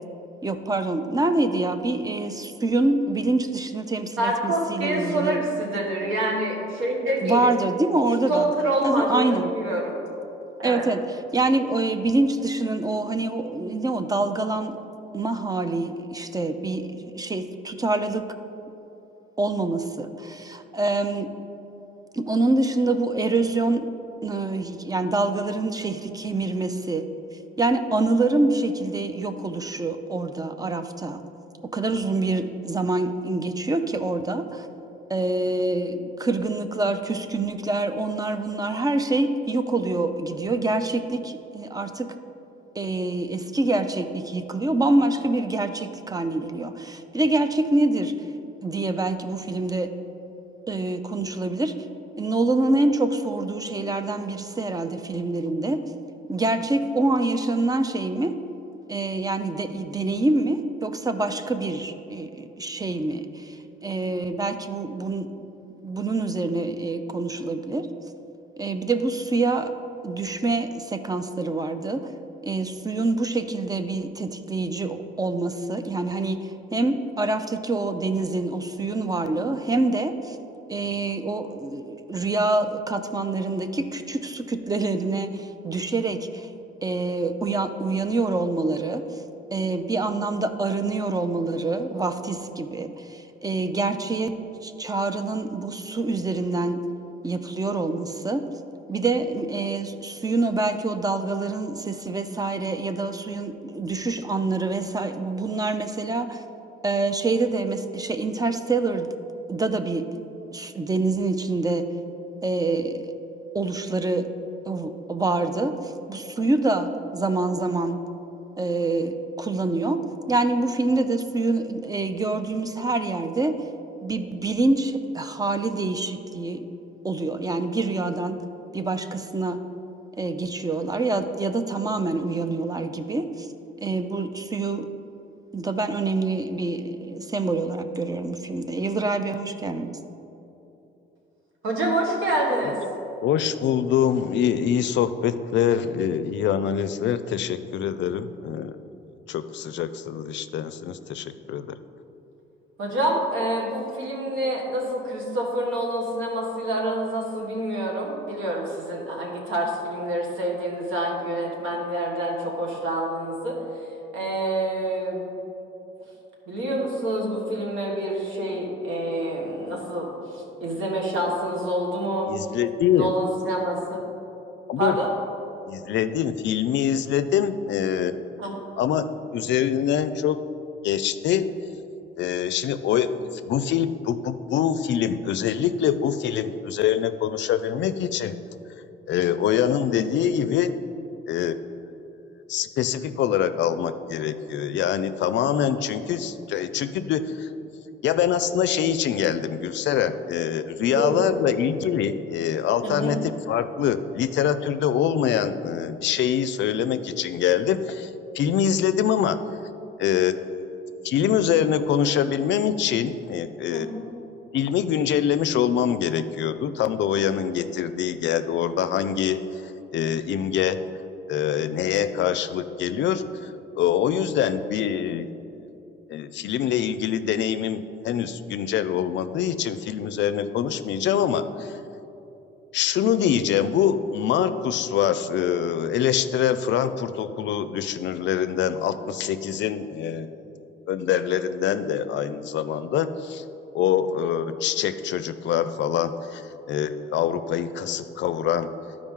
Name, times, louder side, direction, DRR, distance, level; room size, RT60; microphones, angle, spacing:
voice 1, 0.4-5.4 7.2-8.5 8.8-9.5 10.6-11.0 11.3-14.8 15.1-18.3 19.4-21.3 22.1-23.9 24.2-27.1 27.6-31.2 31.6-34.7 35.1-42.1 42.8-48.1 48.6-49.9 50.7-51.7 52.2-55.8 56.3-58.4 58.9-63.6 63.8-65.3 65.8-67.9 68.6-69.7 70.0-72.1 72.4-80.4 80.7-86.5 86.8-89.1 89.5-94.3 94.6-96.8 97.2-98.5 98.9-106.4 106.8-109.1 109.5-110.1 110.5-111.9 112.4-113.1 113.5-114.3 114.7-115.7 116.1-118.0 118.6-123.6 124.0-126.6 127.0-128.4 128.7-129.6 130.2-133.5 133.8-134.9 135.5-139.9, right 2 dB, 20° right, 9 dB, 0.5 m, -26 dB
voice 2, 4.2-7.5 8.3-10.0 10.6-10.8 141.6-142.8 152.8-163.6 164.1-165.4 166.5-172.3 172.9-174.0 174.8-175.1 178.4-178.5 200.9-201.3 202.8-203.1 213.7-214.0, right 1 dB, 90° right, -1 dB, 1.5 m, -27 dB
voice 3, 143.2-148.7 149.3-151.8 172.3-173.1 174.7-175.0 175.7-178.2 178.8-179.1 179.3-180.4 180.8-181.5 182.2-183.1 183.5-188.4 189.1-190.7 191.3-191.6 192.5-197.5 198.0-208.1 208.3-209.4 210.0-210.7 211.0-213.9 214.5-219.4 219.9-220.8 221.3-223.5 223.8-225.3 226.1-231.7 232.7-240.3 240.9-243.4 243.7-248.7, left 9 dB, 65° left, 12 dB, 0.4 m, -24 dB
12.0 x 4.9 x 3.7 m, 3.0 s
cardioid pair, 90°, 20 cm